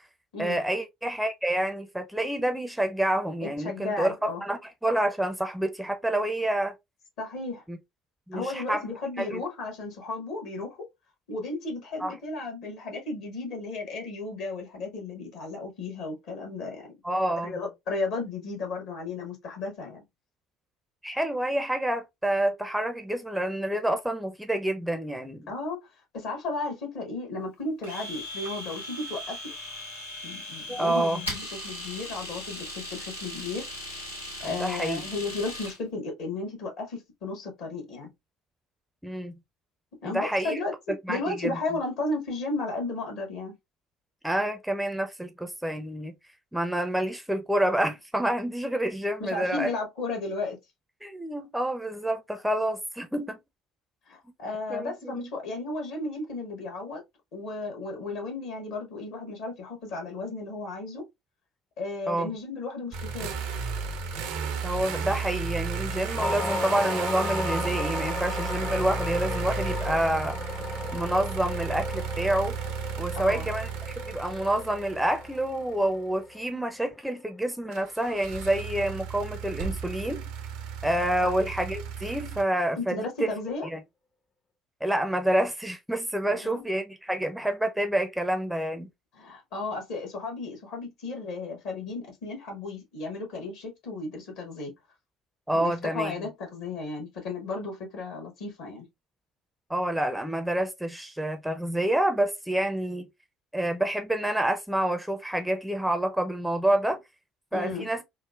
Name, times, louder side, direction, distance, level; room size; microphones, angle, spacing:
voice 1, 0.4-6.7 7.7-7.8 8.3-9.4 12.0-12.1 17.0-17.6 21.0-25.5 30.7-31.2 34.4-35.0 39.0-39.4 40.0-40.6 40.9-41.6 44.2-46.1 46.5-49.7 51.0-53.4 54.7-55.3 62.1-62.3 64.6-70.4 70.9-72.6 73.0-73.7 74.0-80.2 80.8-83.1 83.7-83.8 84.8-88.9 95.5-96.1 99.7-103.1 103.5-107.0 107.5-108.0, right 1 dB, 5° right, 0.5 m, -28 dB
voice 2, 3.4-4.4 7.2-7.6 8.3-10.8 11.3-16.9 17.4-20.0 25.5-25.8 26.1-29.5 30.2-33.6 34.4-38.1 40.0-40.7 41.1-43.5 49.2-50.6 54.1-57.0 57.3-61.1 61.8-63.3 73.1-73.5 81.2-81.3 82.8-83.7 86.3-86.6 89.1-94.7 95.5-98.9 107.5-107.9, left 3 dB, 60° left, 1.3 m, -34 dB
Domestic sounds home sounds, 27.8-35.8, left 1 dB, 90° left, 0.9 m, -38 dB
sound 1, 62.9-76.0 77.7-82.4, right 6 dB, 65° right, 0.5 m, -34 dB
sound 2, 66.2-78.5 79.0-79.2, left 3 dB, 40° left, 0.6 m, -36 dB
3.7 x 2.0 x 2.3 m
figure-of-eight pair, 55°, 0 cm